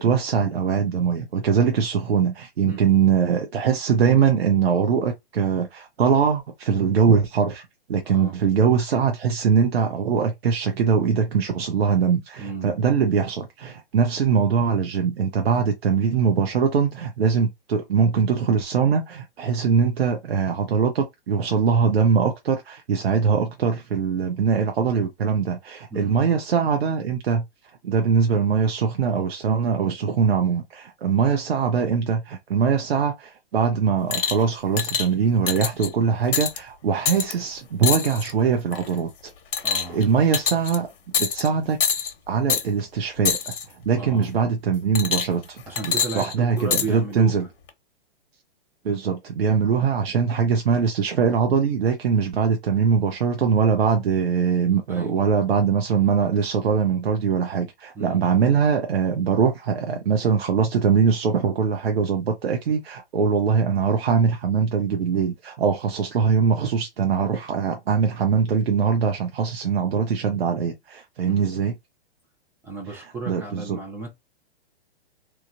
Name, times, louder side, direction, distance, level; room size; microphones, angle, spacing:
voice 1, 0.0-27.4 27.8-39.3 39.9-40.9 41.2-41.8 42.3-47.5 48.8-71.7 72.9-73.8, right 6 dB, 75° right, 0.7 m, -22 dB
voice 2, 8.0-8.4 12.4-12.7 25.9-26.2 39.6-40.0 44.0-44.3 45.7-47.5 54.9-55.2 57.9-58.3 71.2-71.6 72.6-74.1, right 4 dB, 10° right, 0.5 m, -34 dB
sound 1, 34.1-34.4 34.8-35.1 35.5-35.9 36.3-36.6 37.1-37.3 37.8-38.3 38.7-39.0 39.5-40.0 40.3-40.8 41.1-41.5 41.8-42.1 42.5-42.6 43.2-43.6 44.9-45.4 45.8-46.9 47.7-47.8, left 7 dB, 60° left, 0.9 m, -25 dB
3.1 x 2.3 x 2.5 m
hypercardioid pair, 130°, 31 cm